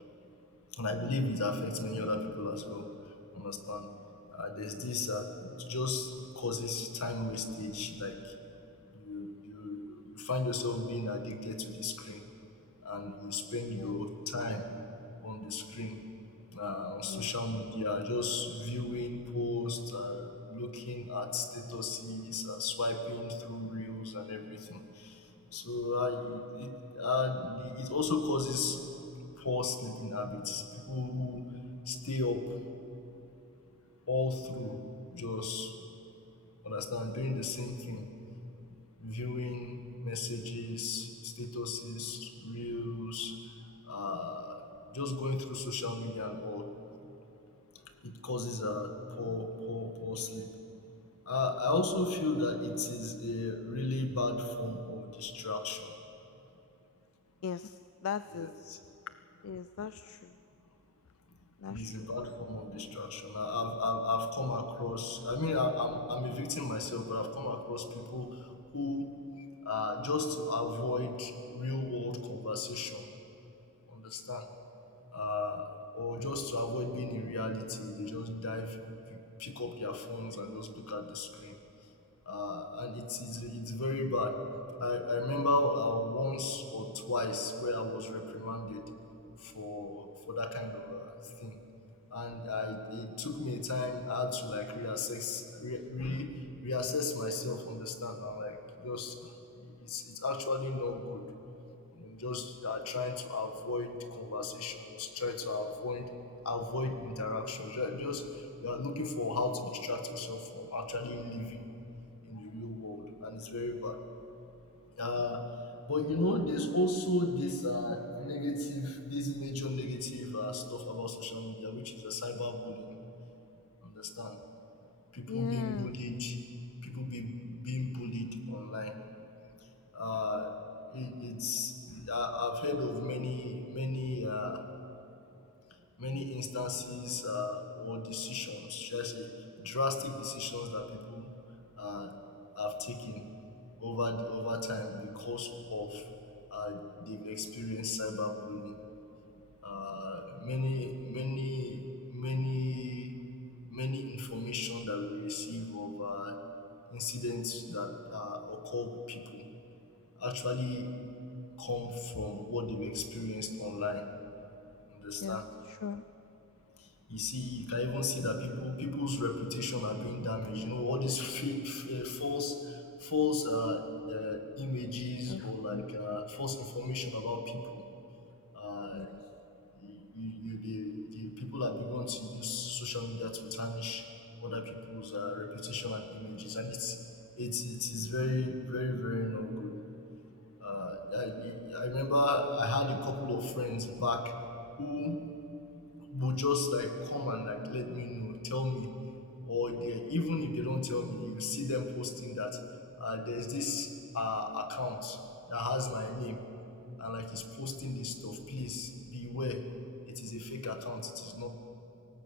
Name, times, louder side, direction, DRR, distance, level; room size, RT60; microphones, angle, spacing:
voice 1, 0.8-2.8 3.3-3.9 4.3-8.2 9.0-12.2 12.8-14.6 15.2-16.0 16.5-25.1 25.5-28.8 29.4-31.4 31.9-32.4 34.1-34.8 35.1-35.7 36.6-38.0 39.0-43.3 43.9-44.6 44.9-46.7 48.0-50.5 51.3-55.9 58.3-58.8 61.7-68.4 68.7-69.1 69.7-73.0 73.9-74.4 75.1-78.8 79.1-81.5 82.3-84.4 84.8-88.8 89.4-91.1 91.4-91.5 92.1-96.3 96.6-98.6 98.8-99.1 99.9-101.2 102.0-106.1 106.5-108.3 108.6-111.6 112.3-114.0 115.0-115.4 115.9-122.8 123.8-124.4 125.1-126.4 126.8-128.9 129.9-130.5 130.9-134.6 136.0-139.3 139.6-141.3 141.8-142.1 142.6-143.2 143.8-146.0 146.5-148.7 149.6-151.8 152.1-153.1 153.7-156.3 156.9-159.4 160.2-160.9 161.6-164.0 165.0-165.4 167.1-172.6 173.0-173.8 174.1-177.8 178.5-179.1 179.8-184.0 184.4-187.0 187.4-189.8 190.6-194.3 194.8-195.2 196.1-198.9 199.5-202.6 203.0-203.9 204.1-205.2 205.5-206.4 207.0-209.6 210.1-211.5, left 2 dB, 85° left, 6 dB, 1.8 m, -35 dB
voice 2, 13.7-14.0 17.1-17.3 57.4-58.5 59.4-60.3 61.6-62.1 125.3-125.9 165.2-166.0 175.3-175.4 175.7-176.2 178.9-179.2, left 6 dB, 65° left, 14 dB, 0.4 m, -39 dB
25.0 x 18.5 x 6.8 m, 2.8 s
head